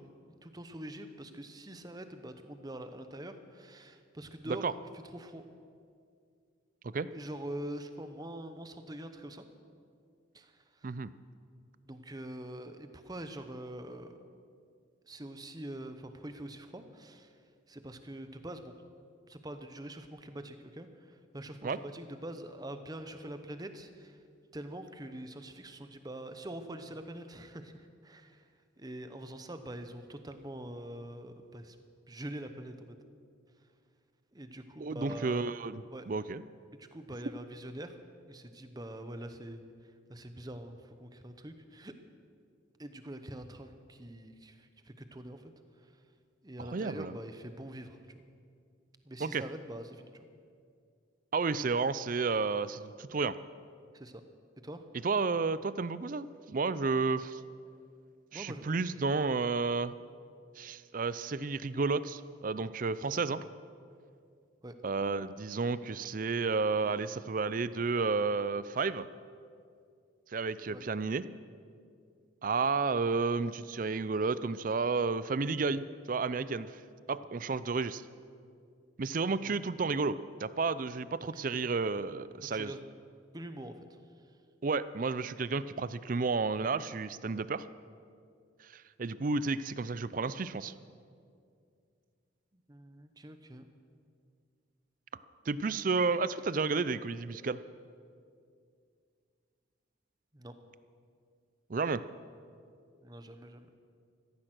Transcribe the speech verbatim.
tout le temps sous régime, parce que s'il s'arrête, bah, tout le monde meurt à l'intérieur. Parce que dehors, il fait trop froid. Ok. Genre, euh, je sais pas, moins, moins cent degrés, un truc comme ça. Mmh. Donc, euh, et pourquoi, genre, euh, c'est aussi, euh, enfin, pourquoi il fait aussi froid? C'est parce que de base, bon, ça parle de, du réchauffement climatique, ok? Le réchauffement ouais. climatique de base a bien réchauffé la planète, tellement que les scientifiques se sont dit, bah, si on refroidissait la planète. Et en faisant ça, bah, ils ont totalement euh, bah, gelé la planète, en fait. Et du coup, oh, bah, donc, euh... ouais. bah, ok. Et du coup, bah, il y avait un visionnaire, il s'est dit, bah, ouais, là, c'est bizarre, hein, faut qu'on crée un truc. Et du coup, il a créé un train qui, qui, qui fait que tourner, en fait. Et à l'intérieur, bah, il fait bon vivre, tu vois. Mais si okay. ça s'arrête, bah, c'est fini, tu vois. Ah oui, c'est vraiment, c'est euh, tout ou rien. C'est ça. Et toi? Et toi, euh, toi, t'aimes beaucoup ça? Moi, je, je suis bah, plus dans euh, euh, série rigolote, euh, donc euh, française, hein. Ouais. Euh, disons que c'est, euh, allez, ça peut aller de euh, Five, c'est avec ouais. Pierre Ninet, à euh, une petite série rigolote comme ça, euh, Family Guy, tu vois, américaine. Hop, on change de registre. Mais c'est vraiment que tout le temps rigolo. Y a pas de, j'ai pas trop de séries euh, sérieuses. Que l'humour en fait. Ouais, moi je suis quelqu'un qui pratique l'humour en général, je suis stand-upper. Et du coup, tu sais, c'est comme ça que je prends l'inspi, je pense. Ok, ok. T'es plus. Euh... Est-ce que t'as déjà regardé des comédies musicales? Non. Jamais. Non, jamais, jamais.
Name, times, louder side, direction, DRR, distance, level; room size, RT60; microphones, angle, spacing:
voice 1, 0.0-4.7 5.1-5.5 7.1-9.5 10.3-10.9 11.8-14.2 15.1-17.3 17.7-18.8 19.3-24.2 24.5-28.4 28.8-31.8 32.1-32.9 34.3-35.5 35.9-36.1 36.7-38.0 38.3-39.7 40.1-42.0 42.8-45.5 46.4-48.3 49.0-50.2 53.9-54.2 54.6-54.9 58.3-58.8 64.6-64.8 70.7-70.8 79.4-79.6 82.5-82.8 83.3-83.9 92.7-93.7 100.3-100.5 103.0-103.7, right 1 dB, 20° right, 8 dB, 0.9 m, -44 dB
voice 2, 34.8-36.4 46.6-47.1 49.2-49.4 51.3-53.4 55.0-57.4 58.3-59.9 60.6-63.4 64.8-69.1 70.3-71.3 72.4-76.8 77.1-78.0 79.0-82.7 84.6-87.6 88.7-90.7 95.5-97.6 101.7-102.0, right 4 dB, 45° right, 15 dB, 0.5 m, -32 dB
15.5 x 15.0 x 6.1 m, 2.3 s
head